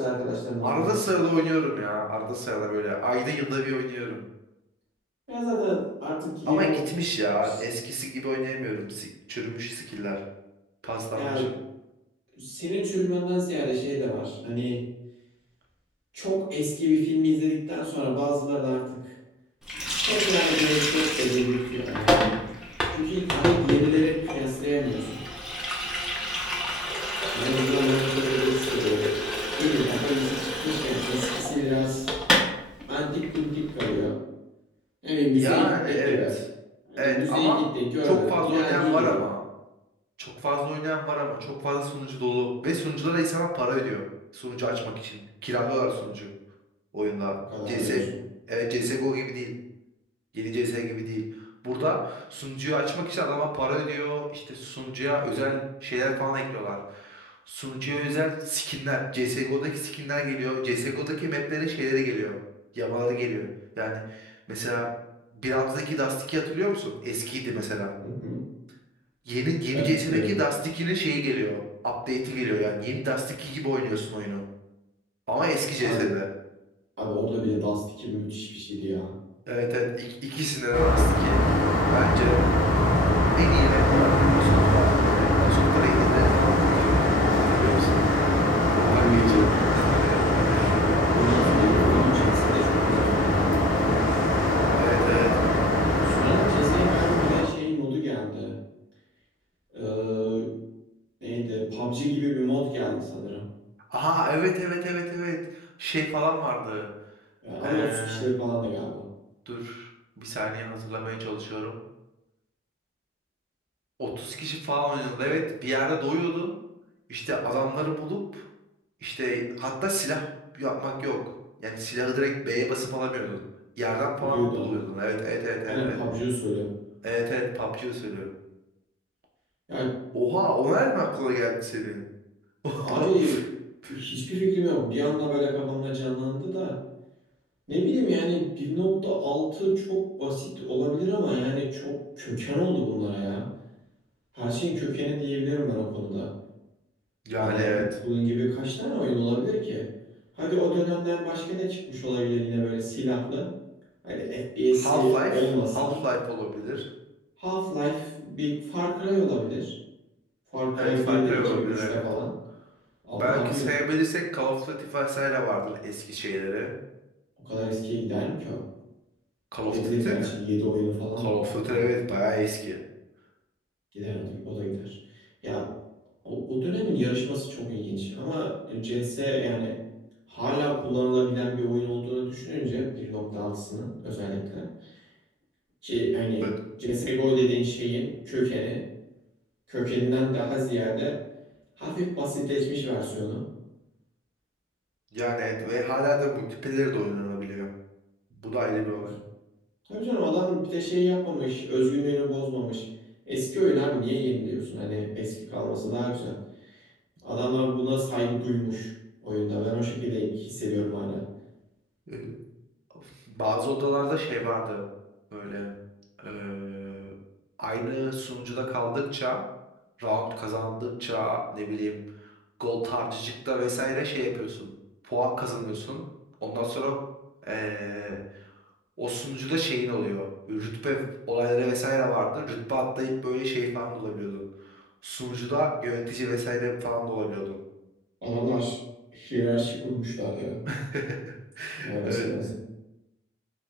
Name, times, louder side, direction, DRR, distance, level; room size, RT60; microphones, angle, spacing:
voice 1, 0.0-0.9 5.3-6.8 11.2-11.5 12.4-14.9 16.1-19.1 20.0-22.3 22.9-25.2 27.3-29.1 29.5-32.1 32.9-34.2 35.0-36.3 36.8-39.2 47.5-48.0 68.0-68.4 69.7-70.3 75.8-76.1 77.0-79.1 88.7-89.5 90.8-93.5 96.0-98.5 99.7-100.5 101.2-103.4 107.4-109.0 124.2-124.7 125.7-126.7 129.7-129.9 132.8-133.4 133.9-136.7 137.7-143.4 144.3-146.3 147.4-149.8 150.3-153.5 154.0-156.0 157.4-159.7 160.5-162.3 163.1-163.7 167.4-168.6 169.6-171.8 173.9-175.0 175.4-175.7 176.2-179.8 180.3-184.9 185.8-186.5 186.8-188.8 189.7-191.2 191.8-193.4 198.9-199.0 199.9-202.8 203.3-206.3 207.2-208.9 209.2-211.2 238.2-238.8 239.1-240.6 241.8-242.5, equal, 75° right, -8 dB, 1.5 m, -28 dB
voice 2, 0.6-4.2 6.5-10.2 10.8-11.5 35.3-36.2 37.0-37.6 38.0-39.4 40.2-44.0 44.3-46.3 46.9-47.4 47.7-48.0 48.5-49.6 50.3-62.4 62.7-63.5 63.8-64.9 65.3-67.9 69.3-71.6 71.8-74.4 75.3-76.3 79.5-81.4 81.9-82.4 83.4-87.1 87.5-88.3 88.7-89.5 89.7-90.2 90.5-90.9 94.8-95.4 103.9-106.9 107.6-108.3 109.5-109.9 110.2-111.8 114.0-116.6 117.1-118.4 119.0-120.3 120.5-121.2 121.6-123.4 123.8-126.0 127.0-128.3 130.1-132.1 132.6-133.4 133.8-134.1 147.3-147.8 154.7-155.4 155.7-156.9 160.7-162.0 163.2-166.7 169.5-169.8 170.0-170.3 171.2-172.8 186.4-186.5 195.1-197.7 198.4-199.2 212.1-212.3 212.9-214.8 215.3-215.7 216.2-217.1 217.6-219.4 220.0-222.0 222.6-224.7 225.1-226.0 226.4-227.0 227.4-228.2 229.0-234.8 235.0-237.6 240.6-242.3, equal, 60° right, 1 dB, 0.5 m, -28 dB
Water tap faucet, 19.7-32.5 32.8-32.9 33.2-33.9, equal, 5° right, 0.3 m, -28 dB
sound 1, 80.7-97.4, left 1 dB, 45° left, 0.5 m, -21 dB
3.1 x 2.6 x 2.2 m, 0.91 s
head